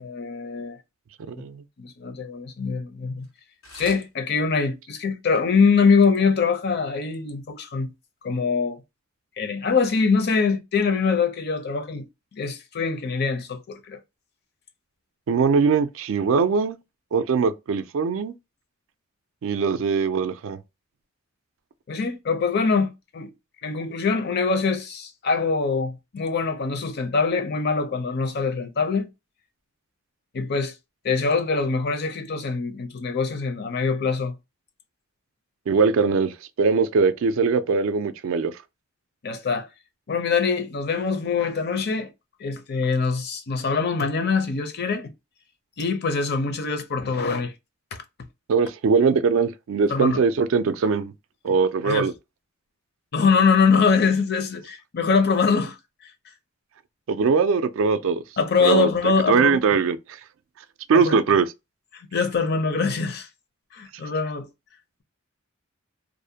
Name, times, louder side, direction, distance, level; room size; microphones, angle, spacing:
voice 1, 0.0-0.8 1.8-3.3 3.7-7.9 8.2-8.8 9.4-12.1 12.3-14.0 21.9-23.3 23.6-29.1 30.3-30.7 31.0-34.4 39.2-39.7 40.1-42.1 42.4-45.1 45.8-47.5 49.9-50.2 51.8-52.1 53.1-55.8 58.4-59.6 60.9-61.1 61.9-63.3 63.7-64.5, left 5 dB, 50° left, 0.5 m, -23 dB
voice 2, 1.3-1.6 15.3-16.8 17.1-18.3 19.4-20.6 35.7-38.5 48.5-51.1 51.4-52.1 57.1-58.2 58.6-58.9 59.3-60.0 60.9-61.5, right 5 dB, 70° right, 0.3 m, -21 dB
sound 1, 3.2-3.4 3.6-4.1 4.6-4.7 5.0-5.1 5.3-5.4 6.0-6.1, left 2 dB, 90° left, 1.5 m, -42 dB
2.5 x 2.1 x 2.7 m
head